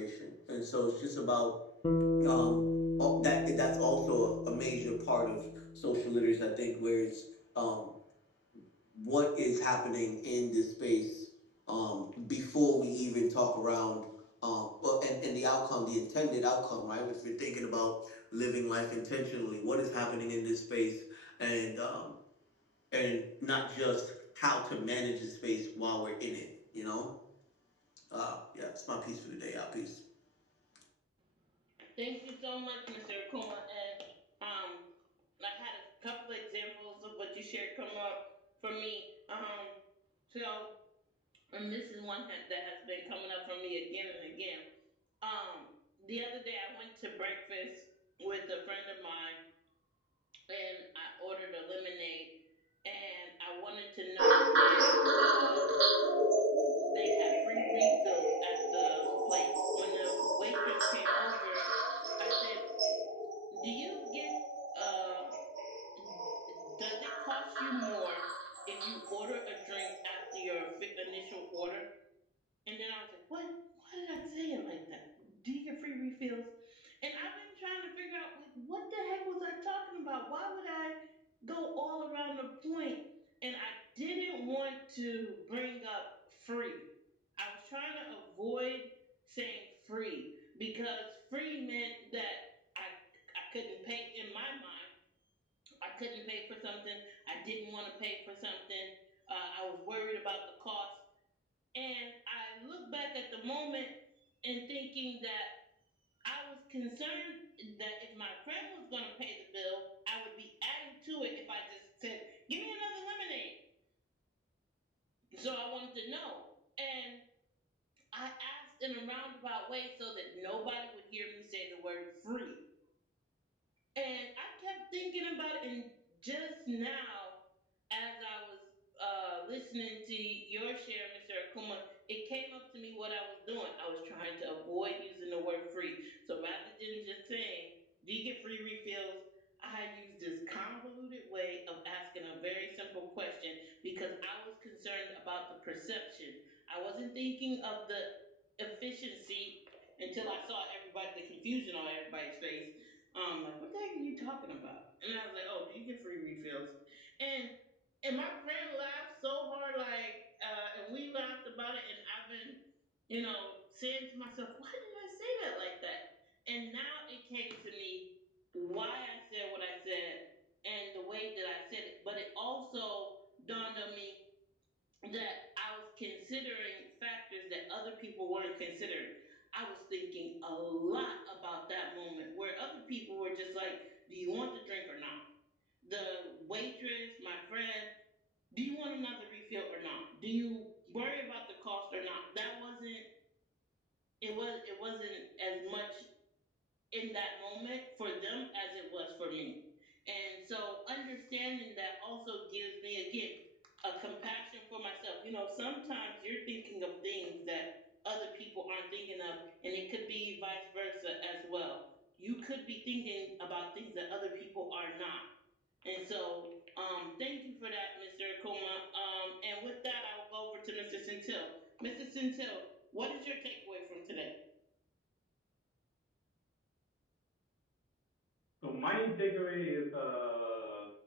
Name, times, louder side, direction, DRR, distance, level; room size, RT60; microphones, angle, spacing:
voice 1, 0.0-1.5 2.2-2.6 3.0-5.5 5.8-7.2 7.5-7.9 8.9-11.3 11.7-14.0 14.4-22.1 22.9-26.5 26.7-27.1 28.1-30.0, left 1 dB, 70° left, -1 dB, 1.0 m, -34 dB
Bass guitar, 1.8-6.3, left 2 dB, 25° left, 0.4 m, -34 dB
voice 2, 31.8-34.0 34.4-34.8 35.4-38.2 38.6-39.7 40.3-40.7 41.5-44.6 45.2-45.7 46.0-47.8 48.2-49.4 50.5-52.3 52.8-55.7 56.8-61.7 62.2-62.6 63.5-64.4 64.7-65.4 66.0-66.2 66.5-68.2 68.7-71.9 72.7-73.5 73.8-81.1 81.4-83.0 83.4-86.8 87.4-88.9 89.3-90.3 90.5-92.4 92.7-93.0 93.3-94.9 95.7-98.9 99.3-100.9 101.7-103.9 104.4-105.5 106.2-113.5 115.3-116.4 116.8-117.2 118.1-122.6 124.0-125.9 126.2-127.4 127.9-128.6 128.9-137.7 138.0-139.1 139.6-148.1 148.6-157.5 158.0-162.6 163.1-166.0 166.5-168.0 168.5-170.2 170.6-173.1 173.4-174.2 175.0-185.2 185.8-187.9 188.5-193.1 194.2-196.1 196.9-199.5 199.8-203.3 203.8-207.7 208.0-211.8 212.2-215.3 215.8-216.5 216.8-221.5 221.8-222.7 222.9-224.3, right 1 dB, 30° right, 1 dB, 0.7 m, -43 dB
sound 1, 54.2-70.6 71.3-71.6, right 2 dB, 90° right, 0.8 m, -33 dB
voice 3, 228.6-230.8, equal, 90° left, -4 dB, 1.4 m, -36 dB
6.1 x 2.4 x 2.5 m, 0.76 s
head